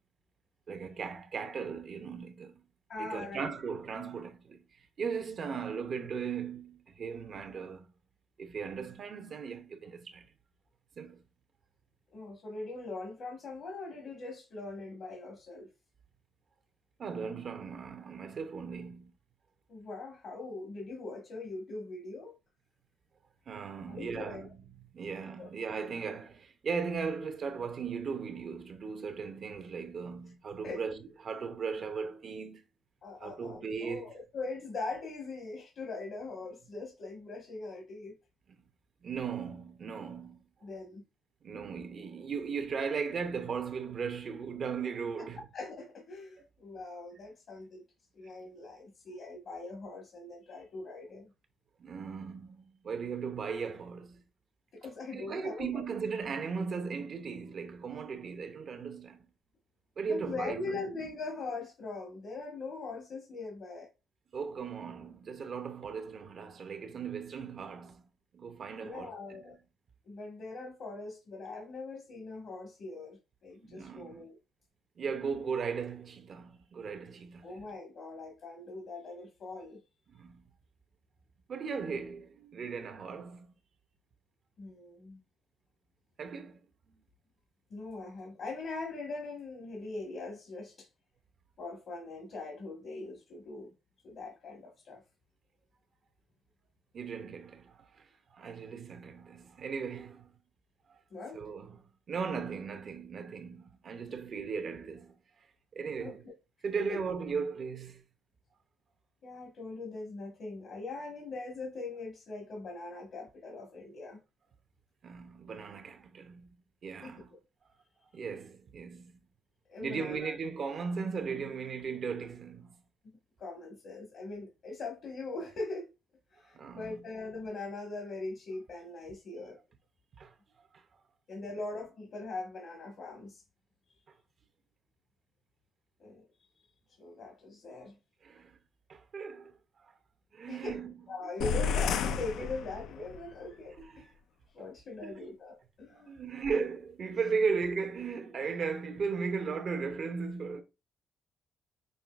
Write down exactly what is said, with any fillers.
like a cat cattle, you know, like a like a Ah, right. transport transport actually. You just uh, look into him, and uh, if he understands, then yeah, you can just write it. Simple. Oh, so did you learn from someone or did you just learn it by yourself? I learned from uh, myself only. Wow, how? Did you watch a YouTube video Uh, before yeah, it? yeah, yeah. I think, I, yeah, I think I will start watching YouTube videos to do certain things like uh, how to brush, how to brush our teeth, Uh, how uh, to uh, bathe. oh, so it's that easy to ride a horse, just like brushing our teeth. No, no, Then, no. y- You you try like that, the horse will brush you down the road. wow, that sounds interesting. I'll, I'll see. I'll buy a horse and then try to ride him Uh, why do you have to buy a horse? because I don't Why do have a people horse. consider animals as entities, like commodities? I don't understand. Why do you But have to buy where will I something? bring a horse from? There are no horses nearby. Oh, come on. There's a lot of forest in Maharashtra. Like, it's on the Western Ghats. Go find a horse Yeah, there. but there are forests, but I've never seen a horse here, like just No. roaming. Yeah, go go ride a cheetah. Go ride a cheetah Oh there. my god, I can't do that. I will fall. But you have rid- ridden a horse. Hmm. Have you? No, I have. I mean, I have ridden in hilly areas just for fun and childhood. They used to do so that kind of stuff. You didn't get that. I really suck at this. Anyway, What? so no, nothing, nothing, nothing. I'm just a failure at this. Anyway, Okay. so tell me about your place. Yeah, I told you there's nothing. Uh, yeah, I mean, there's a thing. It's like a banana capital of India. Uh, banana capital. Yeah. Yes, yes. A Did you mean banana it in common sense or did you mean it in dirty sense? common sense. I mean, it's up to you. But Uh, uh, the bananas are very cheap and nice here. And a lot of people have banana farms. Uh, so that is there. Uh, you don't want to take it in that way, but okay. What should I do now? people take a, like, I mean, uh, people make a lot of references for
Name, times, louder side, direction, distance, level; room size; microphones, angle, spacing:
voice 1, 0.7-2.6 3.0-4.6 5.0-7.9 8.4-10.3 11.0-11.2 17.0-19.1 23.5-24.5 24.9-30.9 31.2-32.6 33.2-34.1 39.0-40.4 41.4-45.4 51.8-54.2 55.1-59.3 60.0-60.8 64.3-68.0 68.3-69.4 73.7-74.3 75.0-77.6 80.1-80.4 81.5-83.5 86.2-86.6 96.9-98.0 98.3-100.3 101.3-101.8 102.1-105.1 105.7-106.2 106.6-108.0 115.0-116.6 116.8-117.3 118.1-119.1 119.8-122.7 126.5-127.0 130.2-130.3 130.7-130.8 138.2-138.6 138.9-139.6 140.3-140.9 143.8-144.0 145.0-145.2 146.1-150.6, right 5 dB, 55° right, 0.6 m, -37 dB
voice 2, 2.9-3.5 12.1-15.7 19.7-22.4 23.9-24.5 25.4-25.5 30.6-30.9 33.0-38.1 40.6-41.0 45.2-45.3 45.5-47.8 48.1-51.3 54.7-55.8 60.0-63.9 68.8-69.6 70.0-74.4 77.4-79.8 84.6-85.2 87.7-90.9 91.6-93.7 94.0-95.0 101.1-101.4 104.1-104.2 106.0-106.2 106.9-107.0 109.2-114.2 117.0-117.4 119.7-120.3 123.4-125.9 126.3-129.6 131.3-133.4 136.0-136.2 137.0-138.0 140.5-140.8 141.1-144.1 144.5-146.2, left 3 dB, 65° left, 1.4 m, -41 dB
sound 1, 141.4-143.3, left 6 dB, 80° left, 0.4 m, -31 dB
5.4 x 2.7 x 2.4 m
cardioid pair, 90°, 0 cm